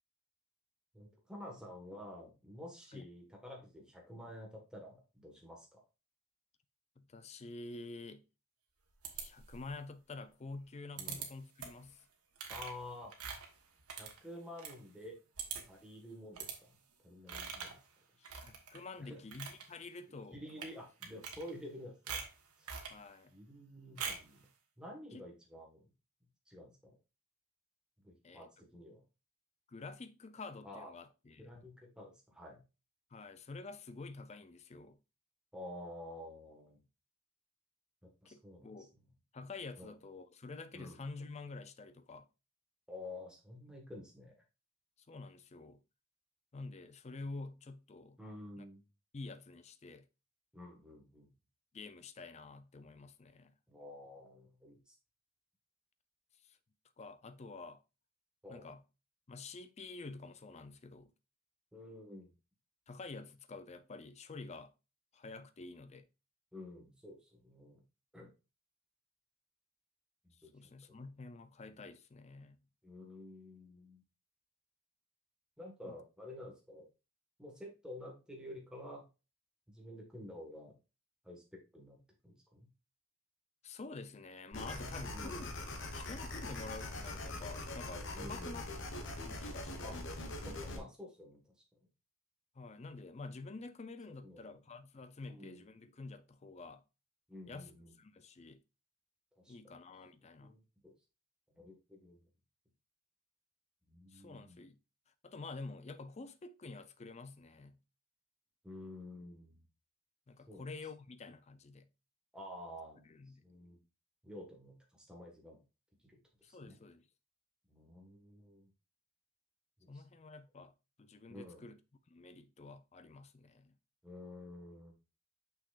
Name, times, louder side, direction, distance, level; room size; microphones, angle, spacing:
voice 1, 0.9-5.8 11.0-11.2 12.5-13.1 14.0-15.2 15.7-17.8 19.0-19.2 20.3-22.2 22.6-22.7 23.3-24.5 24.8-25.9 26.5-27.0 28.0-29.0 30.6-30.9 31.4-32.6 35.5-36.8 38.0-39.1 39.8-40.0 40.7-41.0 42.9-44.3 48.2-48.8 50.5-51.3 53.7-54.9 58.4-58.7 61.7-62.3 66.5-67.8 68.1-68.3 70.2-70.5 70.9-71.1 72.8-74.0 75.6-76.8 77.4-79.0 79.7-80.7 81.2-82.0 82.2-82.7 85.1-85.5 88.1-88.6 89.8-90.0 90.4-91.4 94.2-94.6 95.3-95.6 97.3-97.9 99.4-99.7 100.4-100.9 101.5-102.2 103.9-104.6 108.6-109.6 110.5-110.7 112.3-113.1 113.4-113.8 114.2-115.6 116.0-116.1 116.5-116.8 117.7-118.7 119.8-120.0 121.3-121.6 124.0-124.9, left 1 dB, 5° right, 1.5 m, -50 dB
voice 2, 7.0-8.2 9.1-12.0 18.2-20.7 22.9-23.3 25.1-25.2 28.2-28.6 29.7-31.5 33.1-35.0 38.3-38.9 39.3-42.3 45.1-45.8 46.5-48.2 48.6-48.7 49.1-50.1 51.7-53.5 56.4-56.6 57.0-57.8 58.5-58.8 59.3-61.1 62.9-64.7 65.1-66.1 70.5-72.6 75.8-75.9 83.6-85.5 85.9-88.6 89.2-90.0 92.6-96.8 97.5-97.7 98.0-98.6 99.5-100.6 104.1-104.8 105.2-107.8 110.3-111.9 113.1-113.4 116.4-117.0 119.9-120.7 121.0-121.8 122.1-123.7, left 3 dB, 30° left, 0.4 m, -48 dB
Mouse Clicks & Scrolls, 9.0-9.7 11.0-11.3 11.6-11.9 12.4-14.8 15.1-15.2 15.4-15.8 16.4-16.6 17.3-17.8 18.2-18.8 19.2-19.6 20.5-20.7 21.0-21.7 22.1-23.0 24.0-24.3, right 6 dB, 80° right, 1.4 m, -43 dB
sound 1, 84.5-90.8, left 2 dB, 55° left, 1.2 m, -42 dB
6.2 x 6.0 x 2.5 m
head